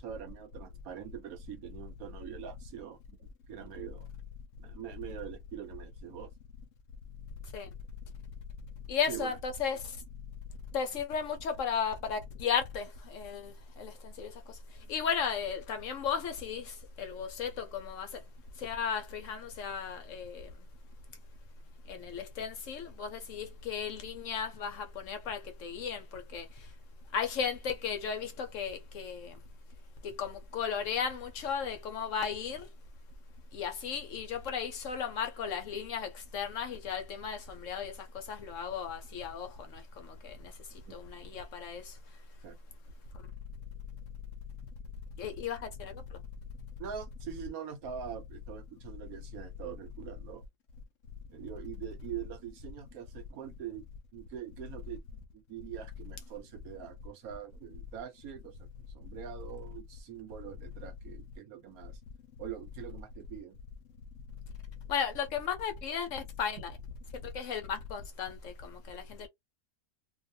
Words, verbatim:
era medio transparente, pero sí tenía un tono violáceo que era medio, me, medio del estilo que me decís vos. Sí. Y eso, sí, bueno. Entonces te sirve mucho para, para guiarte el, el stencil y esas cosas. Y bueno, eh, también vos decidís el boceto cómo va a ser, sea freehand o sea eh, en el stencil, vos decidís qué líneas vas a poner para que te guíen, porque hay gente que yo he visto que, que, que como colorean mucho de cómo va a ir y así, y yo por ahí solo marco las líneas externas y ya el tema de sombreado y esas cosas lo hago así a ojo, no es como que necesito una guía para eso. ¿Qué, ibas a decir algo? Pero... No, sí, sí, no, no estaba, estaba escuchando lo que decías, estaba calculando. Y de, y de los diseños que haces, ¿cuál te, qué, qué es lo que dirías que mejor se te da? ¿Cosas de detalle, cosas de sombreado, símbolos detrás? ¿Qué, qué es lo que más, o lo, qué es lo que más te piden? Bueno, lo que más me piden es fine line. Siento que es el más constante, como que la gente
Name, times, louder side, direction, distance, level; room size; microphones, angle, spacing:
voice 1, 0.0-4.1 4.6-6.3 9.1-9.4 40.9-41.0 42.4-42.6 46.8-50.4 51.3-53.9 54.1-58.7 58.9-62.0 62.4-63.6, right 9 dB, 70° right, 1.1 m, -44 dB
voice 2, 8.9-9.8 10.7-13.5 13.8-14.3 14.9-16.7 17.0-18.1 18.6-20.5 21.9-26.5 27.1-29.3 30.0-32.6 33.5-39.8 40.2-40.3 40.9-41.8 45.2-45.9 64.9-66.7 67.3-69.3, left 6 dB, 70° left, 0.8 m, -35 dB
2.5 x 2.4 x 2.6 m
omnidirectional pair, 1.6 m